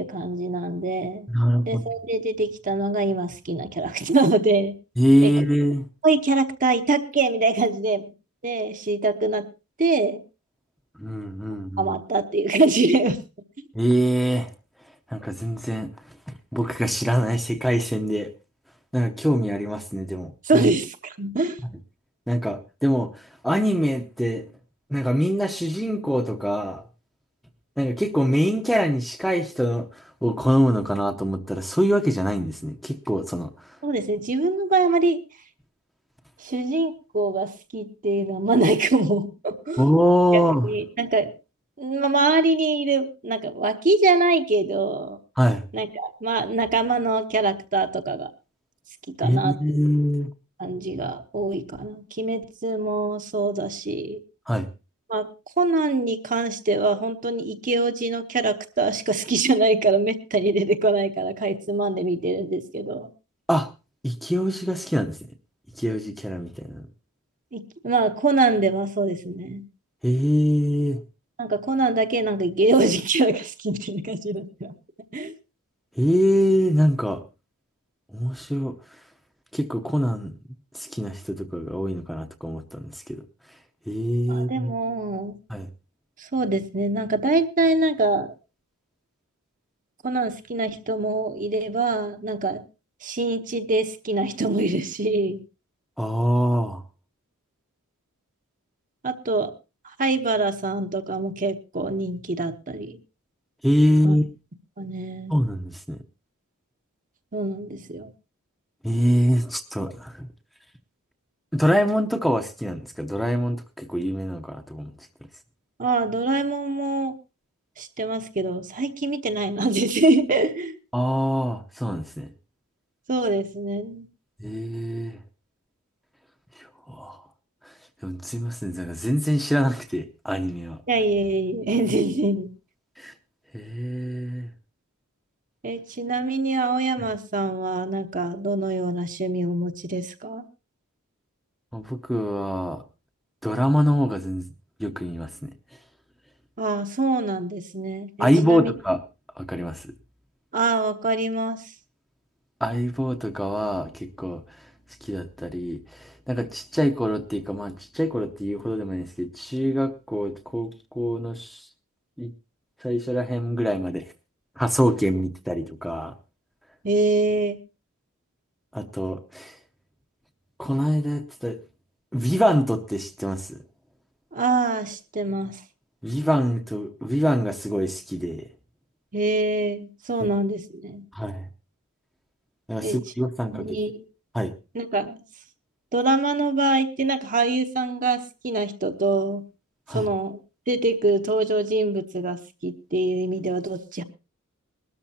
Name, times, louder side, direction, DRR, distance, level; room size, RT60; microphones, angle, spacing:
voice 1, 0.0-1.3 1.6-4.8 5.2-5.3 6.0-8.0 8.4-9.5 9.8-10.2 11.8-13.2 20.5-21.6 33.8-35.2 36.4-39.8 40.3-41.3 41.8-45.2 45.7-48.3 49.2-49.8 50.6-54.2 55.1-55.3 55.6-63.1 67.5-69.6 71.4-74.7 75.1-75.3 84.3-85.4 86.2-88.3 90.0-92.6 93.0-95.4 99.0-99.5 100.0-103.0 104.0-104.2 104.8-105.3 107.3-108.1 115.8-117.1 117.8-120.8 123.1-124.1 130.9-132.5 135.6-140.4 146.6-148.7 150.5-151.6 166.8-167.6 174.3-175.5 179.1-181.0 182.8-183.0 183.5-184.0 184.7-185.2 185.9-189.4 189.9-190.4 190.7-194.0, right 3 dB, 35° right, 7 dB, 1.0 m, -24 dB
voice 2, 1.3-1.9 5.0-5.8 11.0-11.9 13.7-14.5 15.1-15.9 16.5-18.3 18.9-20.7 22.3-24.5 24.9-26.8 27.8-29.9 30.2-33.5 39.8-40.7 45.4-45.6 49.2-50.3 54.5-54.7 63.5-63.7 64.0-65.2 65.8-66.8 70.0-71.0 76.0-77.2 78.1-78.8 79.5-80.3 80.8-83.2 83.9-84.7 85.5-85.7 96.0-96.8 103.6-104.2 105.3-106.0 108.8-110.3 111.5-114.9 120.9-122.3 124.4-125.2 126.9-127.2 128.0-130.8 133.0-133.1 133.5-134.5 141.7-142.8 143.4-144.4 144.8-145.3 148.2-149.0 149.4-149.8 152.6-154.4 155.0-161.6 162.2-162.3 162.8-164.0 164.6-166.1 168.7-169.5 170.6-171.6 172.1-173.6 176.0-178.5 181.1-181.4 182.7-183.8 184.3-184.5 189.9-190.1, equal, ahead, 5 dB, 0.8 m, -24 dB
21.5 x 13.0 x 2.8 m, 0.29 s
head